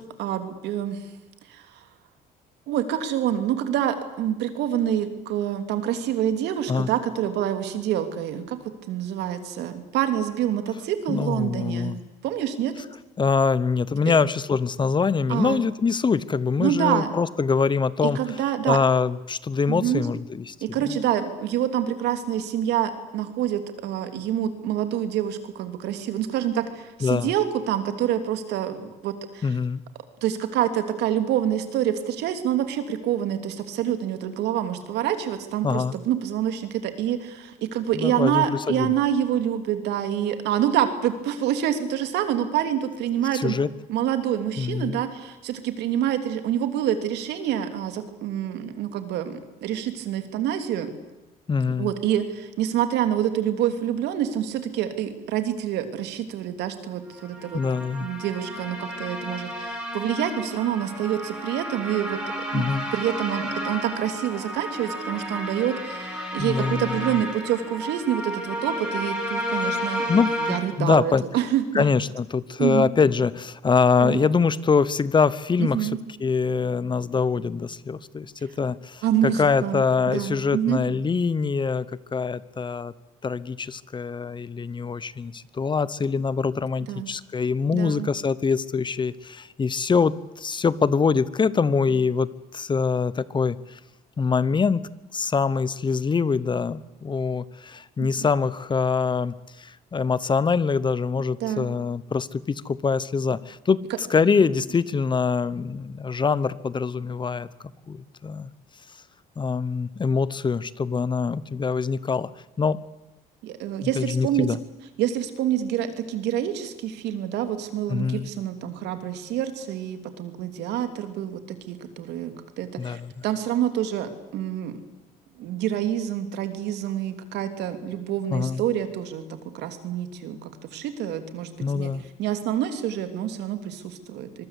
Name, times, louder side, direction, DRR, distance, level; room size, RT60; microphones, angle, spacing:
voice 1, 0.2-1.1 1.5-1.9 2.7-12.0 12.2-12.7 14.0-14.2 15.3-15.6 16.6-17.1 18.0-18.8 19.7-20.1 20.6-29.6 30.2-43.6 43.9-50.9 51.8-57.6 58.0-62.2 62.5-71.9 72.6-72.9 74.0-74.2 75.6-76.0 79.0-80.8 86.9-87.1 87.7-88.1 98.0-98.3 101.4-101.7 113.4-114.5 115.0-124.7 125.4-134.4, right 10 dB, 85° right, 8 dB, 3.1 m, -27 dB
voice 2, 11.1-12.0 13.2-18.2 18.7-20.5 27.0-27.3 29.4-29.8 35.6-35.9 38.0-38.9 43.3-43.7 44.6-45.0 51.5-51.9 57.5-58.1 62.5-62.9 66.4-67.1 70.1-71.2 71.7-75.8 76.2-82.9 83.2-92.3 92.5-93.6 94.2-107.5 107.9-108.5 109.4-112.3 112.6-112.8 114.0-114.6 117.9-118.3 122.8-123.1 128.3-128.6 131.6-132.0, left 5 dB, 25° left, 18 dB, 1.0 m, -24 dB
sound 1, 57.2-70.6, equal, 5° right, 7.2 m, -32 dB
25.0 x 22.5 x 8.4 m, 1.1 s
cardioid pair, 110°, 17 cm